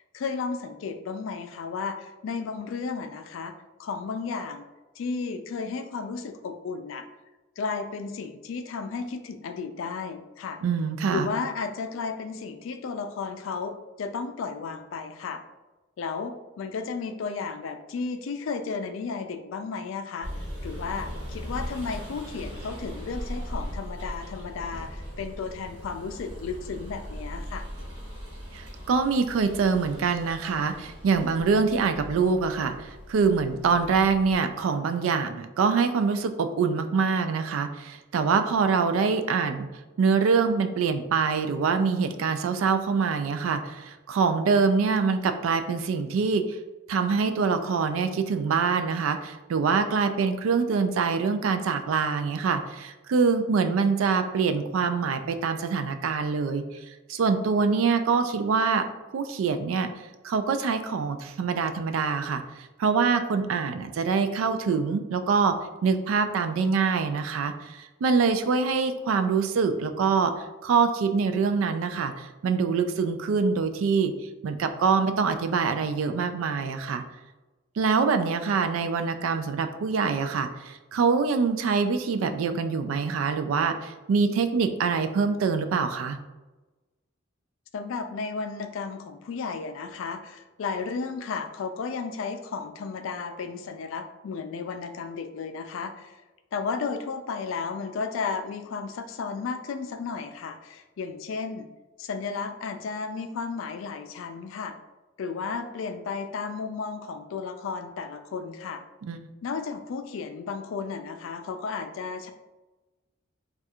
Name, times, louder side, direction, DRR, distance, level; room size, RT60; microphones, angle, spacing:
voice 1, 0.1-3.5 3.8-4.7 5.0-7.1 7.6-10.6 11.1-15.4 16.0-20.3 20.6-27.6 87.7-96.2 96.5-101.7 102.0-104.8 105.2-108.8 109.4-112.3, left 5 dB, 75° left, 8 dB, 0.3 m, -33 dB
voice 2, 10.6-11.3 28.5-39.7 40.0-46.6 46.9-56.6 57.1-58.8 59.1-59.9 60.2-62.4 62.8-65.5 65.8-74.1 74.4-77.0 77.8-86.2 109.0-109.2, right 5 dB, 90° right, 9 dB, 0.3 m, -25 dB
sound 1, 20.2-34.4, equal, 60° right, 1.2 m, -39 dB
4.2 x 2.3 x 2.3 m, 1.1 s
head